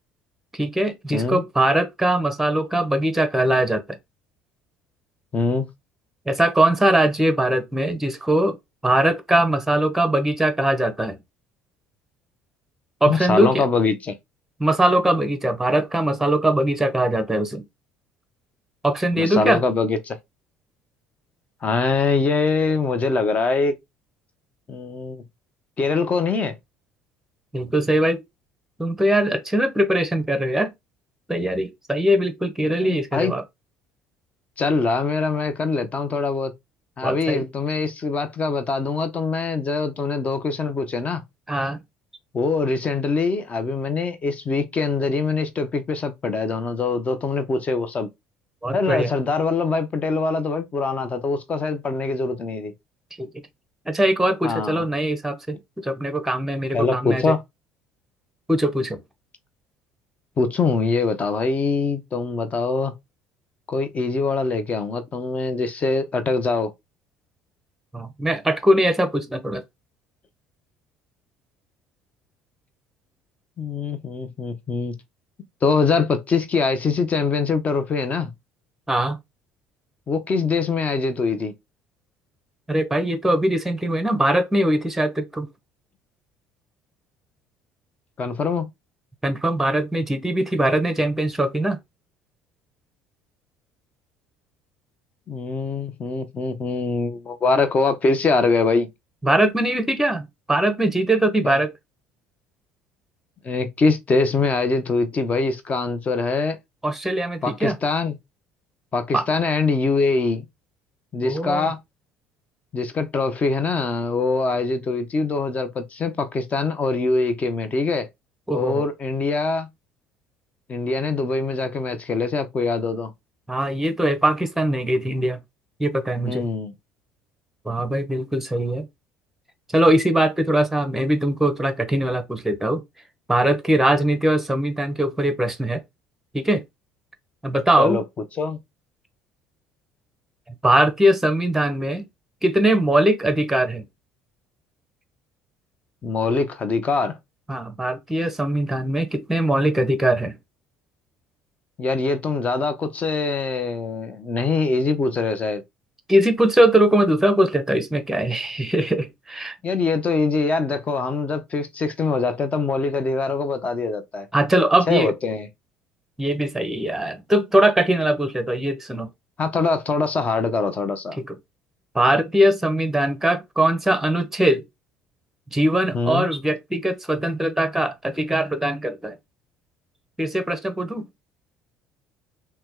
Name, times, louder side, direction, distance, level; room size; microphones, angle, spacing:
voice 1, 0.5-3.8 6.3-8.6 8.8-11.2 13.0-13.6 14.6-17.6 18.8-19.6 27.5-28.2 28.8-30.7 31.3-33.4 37.0-37.4 41.5-41.8 48.6-49.1 53.2-53.4 53.9-57.3 58.5-59.0 67.9-69.6 78.9-79.2 82.7-85.5 89.2-91.8 99.2-101.7 106.8-107.8 109.1-109.2 111.2-111.7 118.5-118.9 123.5-125.4 125.8-126.5 127.6-128.9 129.7-132.8 133.3-135.8 136.3-136.6 137.4-138.0 140.6-142.0 142.4-143.8 147.5-150.3 156.1-159.5 164.3-165.1 166.2-169.1 171.9-174.6 175.5-179.1 180.2-181.1, right 1 dB, 5° right, 0.8 m, -21 dB
voice 2, 1.1-1.4 5.3-5.7 13.1-14.2 19.2-20.2 21.6-23.8 24.7-25.2 25.8-26.6 32.8-33.3 34.6-36.5 37.0-41.2 42.3-48.1 48.7-52.7 54.4-54.8 56.7-57.4 60.4-62.9 63.7-66.7 73.6-75.0 75.6-78.3 80.1-81.5 88.2-88.7 95.3-98.9 101.4-101.6 103.4-106.6 107.4-108.2 108.9-110.5 111.1-111.8 112.7-118.1 118.5-119.7 120.7-123.1 126.2-126.7 137.8-138.0 138.4-138.6 146.0-147.2 151.8-155.6 159.6-164.3 164.9-165.4 169.4-171.2 175.9-176.3, left 4 dB, 35° left, 0.7 m, -23 dB
2.9 x 2.2 x 3.6 m
supercardioid pair, 80°, 4 cm